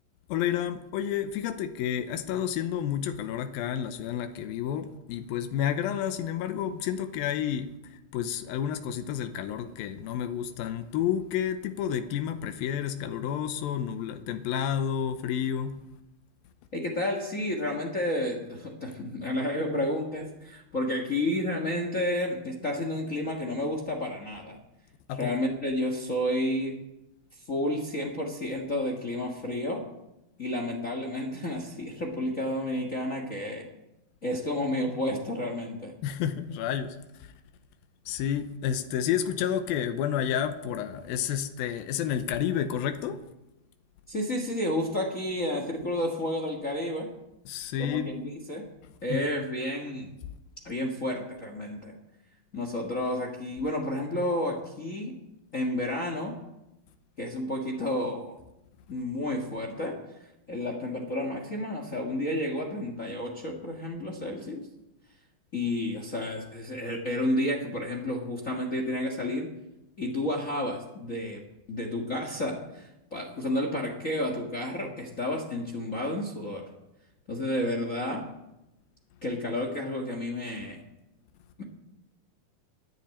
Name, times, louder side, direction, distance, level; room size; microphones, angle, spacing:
voice 1, 0.3-15.8 25.1-25.3 36.0-37.3 38.1-43.2 47.5-48.1 49.1-49.2, left 9 dB, 90° left, 2.6 m, -30 dB
voice 2, 16.7-24.6 25.2-26.8 27.5-29.9 30.4-33.7 34.2-35.9 44.1-47.1 47.8-48.2 48.5-48.7 49.0-50.1 50.6-52.0 52.5-55.2 55.5-56.4 57.2-58.4 58.9-60.0 60.5-64.7 65.5-69.5 70.0-71.4 71.7-76.6 77.3-78.3 79.2-80.8 81.6-81.7, left 1 dB, 50° left, 0.9 m, -31 dB
12.5 x 10.0 x 8.8 m
omnidirectional pair, 4.2 m